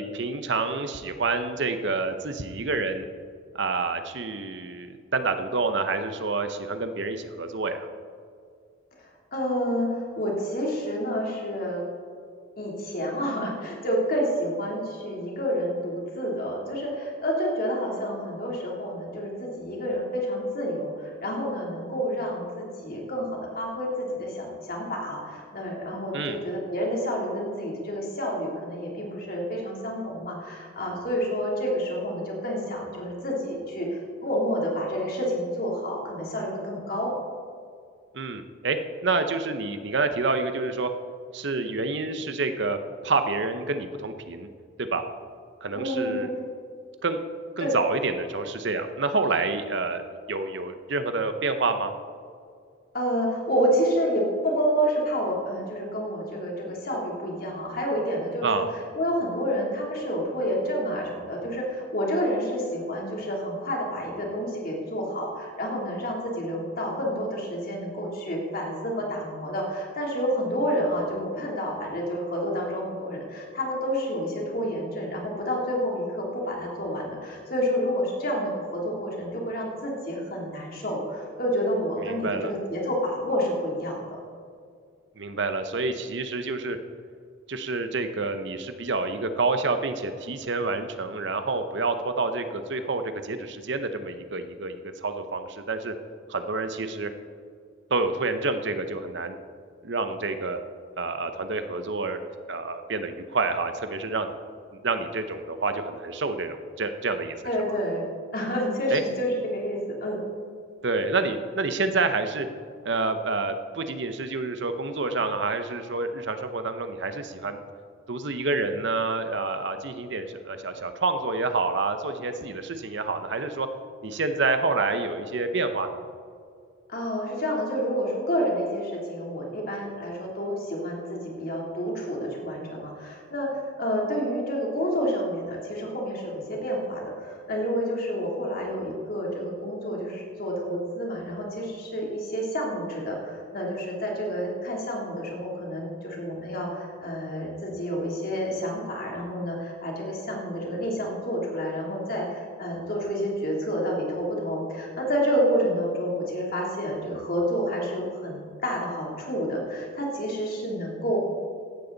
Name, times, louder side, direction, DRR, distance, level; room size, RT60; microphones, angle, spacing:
voice 1, 0.0-3.1 3.5-7.9 26.1-26.4 38.1-38.8 39.0-40.9 41.3-42.8 43.0-44.5 44.8-45.0 45.6-46.3 47.0-47.2 47.6-50.0 50.3-51.9 58.4-58.7 82.0-82.5 85.2-86.8 87.5-95.9 96.3-97.1 97.9-99.4 99.8-100.6 101.0-102.2 102.5-104.4 104.8-107.4 108.9-109.0 110.8-112.5 112.8-117.6 118.1-123.7 124.0-126.0, right 3 dB, 60° right, 9 dB, 0.8 m, -28 dB
voice 2, 9.0-11.8 12.6-37.1 45.7-46.3 47.6-47.8 52.9-58.6 58.9-84.2 107.4-108.0 108.3-110.2 126.9-161.2, equal, 50° left, -2 dB, 3.1 m, -29 dB
16.0 x 12.5 x 4.0 m, 2.2 s
head